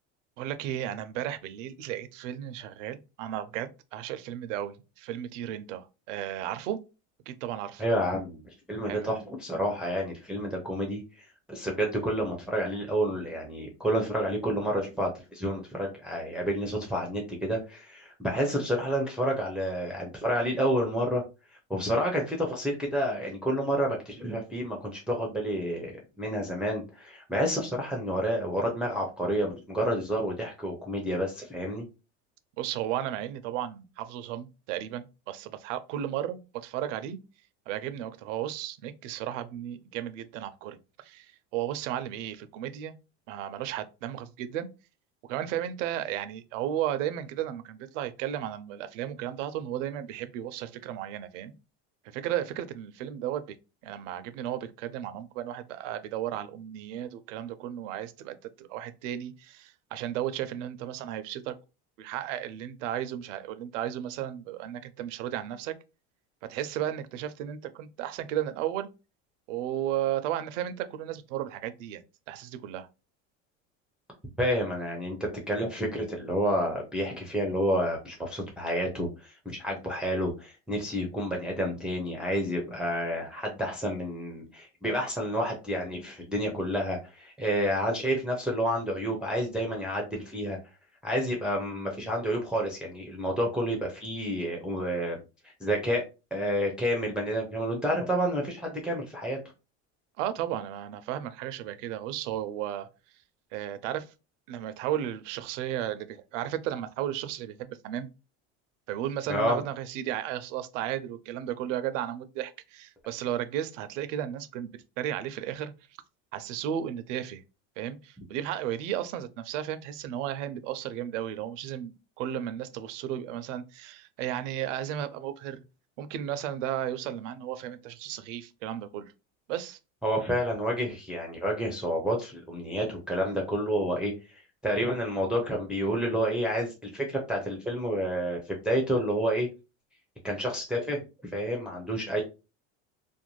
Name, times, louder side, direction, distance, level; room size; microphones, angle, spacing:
voice 1, 0.4-6.8 7.3-7.8 8.8-9.1 32.6-37.2 37.7-42.9 43.3-44.7 45.3-51.5 52.1-53.6 53.8-61.5 62.0-65.7 66.5-68.9 69.5-72.9 100.2-102.9 103.5-104.1 104.5-108.1 108.9-114.7 115.0-115.7 116.3-117.4 117.8-125.6 126.0-129.1 129.5-129.8, right 11 dB, 85° right, 0.5 m, -34 dB
voice 2, 7.8-8.4 8.7-21.2 21.7-31.8 74.4-90.6 91.0-95.2 95.4-96.0 96.3-99.4 109.3-109.6 130.0-139.5 140.2-141.0 141.3-142.2, equal, 5° right, 0.4 m, -29 dB
2.5 x 2.1 x 3.0 m
supercardioid pair, 115°, 36 cm